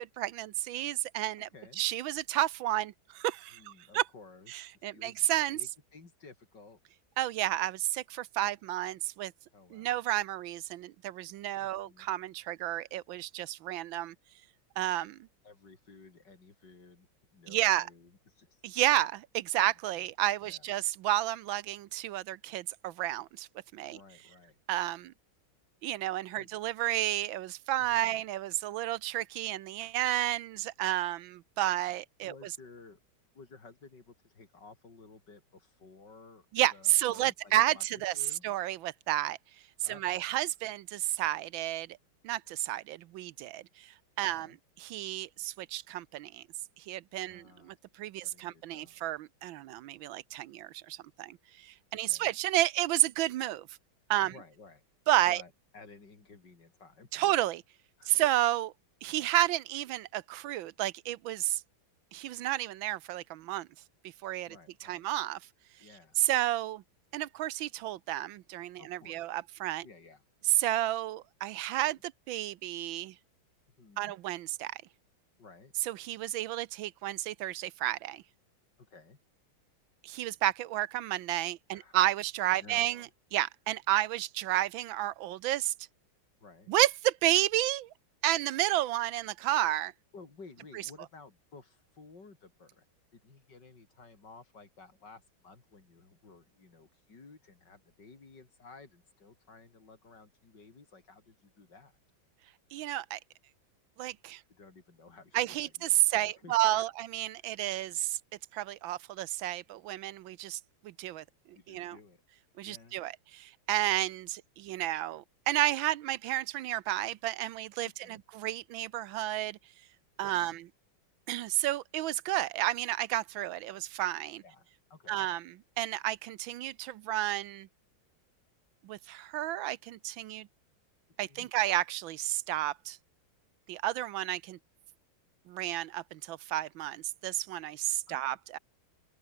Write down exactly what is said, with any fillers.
good pregnancies, and Okay. she was a tough one. Mm, of course. It She was makes sense. making things difficult. Oh, yeah, I was sick for five months with Oh, wow. no rhyme or reason, there was no Mhm. common trigger, it was just random, um Every food, any food, no Yeah. food. Yeah, exactly, I was Yeah. just while I'm lugging two other kids around with me, Right, right. um, you know, and her delivery, it was Mhm. fine, it was a little tricky in the end, um, but it Was was your was your husband able to take off a little bit before Yeah, the so birth, let's like a add month to or this two? story with that. So my Uh-oh. husband decided not decided, we did, Uh-huh. um, he switched companies. He had been Uh, with the previous sorry to hear company that. for, I don't know, maybe, like, ten years or something, and he Okay. switched, and it it was a good move, um, Right, right, but but at an inconvenient time. Totally. So, he hadn't even accrued, like, it was he was not even there for, like, a month before he had to Right, take right. time off. Yeah. So and of course he told them during the Of interview course. upfront. Yeah, yeah. So, I had the baby on a Mhm. Wednesday. Right. So, he was able to take Wednesday, Thursday, Friday. Okay. He was back at work on Monday, and I was driving No. Yeah, and I was driving our oldest Right. with the baby and the middle one in the car Well, wait, to wait, what preschool. about before the birth? Did he get any time off like that last month when you were, you know, huge and had the baby inside and still trying to lug around two babies? Like, how did you do that? You know, I like, I don't even know how you I did hate that, you to just say did. well, I mean, it is it's probably awful to say, but women, we just we do it, y You you just know? do it. We just Yeah. do it, and, you know and I had my parents were nearby, but and we lived in a Okay. great neighborhood, Sure. um, so it was good, I mean, I got through it, it was fine, Yeah. Okay. um, and I continued to run with her, I continued I Mhm. think I actually stopped. The other one I can ran up until five months, this one I Okay. stopped at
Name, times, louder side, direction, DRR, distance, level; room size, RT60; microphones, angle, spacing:
voice 1, 0.0-1.5 1.8-4.0 4.5-5.6 7.2-9.3 9.7-14.1 14.8-15.2 17.5-17.9 18.6-23.5 23.7-24.0 24.7-25.1 25.8-32.3 36.5-38.1 38.4-39.4 39.9-41.9 42.2-43.9 44.2-46.4 46.8-51.4 51.6-53.7 54.1-54.3 55.1-55.4 57.1-57.6 58.1-58.7 59.0-61.6 62.1-63.7 64.2-64.6 64.8-65.4 66.2-66.8 67.1-69.9 70.6-73.1 74.0-74.8 75.8-78.2 80.0-83.1 83.3-85.7 86.7-87.9 88.2-89.9 102.7-103.2 104.0-104.4 105.3-108.2 108.5-111.2 111.7-112.0 112.6-119.6 120.2-120.7 121.3-124.4 125.1-125.4 125.8-127.7 128.8-130.5 131.2-133.0 133.7-134.6 135.5-138.6, right 14 dB, 80° right, 1.4 m, -31 dB
voice 2, 1.4-1.8 3.5-5.2 5.5-6.8 9.5-10.0 11.7-12.1 15.4-18.6 19.5-19.7 19.9-20.0 20.4-20.7 23.8-24.6 26.3-26.5 27.8-28.2 32.2-33.0 33.3-36.5 36.7-37.9 38.1-38.5 39.8-40.3 44.2-44.6 47.2-47.8 48.2-49.0 51.9-52.3 54.2-54.8 55.3-57.2 58.0-58.2 64.5-65.1 65.8-66.3 68.8-69.3 69.8-70.2 73.8-74.2 75.4-75.7 78.9-79.2 81.7-82.0 82.6-83.1 86.4-86.7 90.1-92.9 93.1-101.9 104.5-106.9 111.5-112.2 112.6-113.0 117.8-118.2 120.3-120.6 124.4-125.2 131.2-131.5 138.1-138.4, left 4 dB, 60° left, 4.3 m, -55 dB
open air
omnidirectional pair, 2.2 m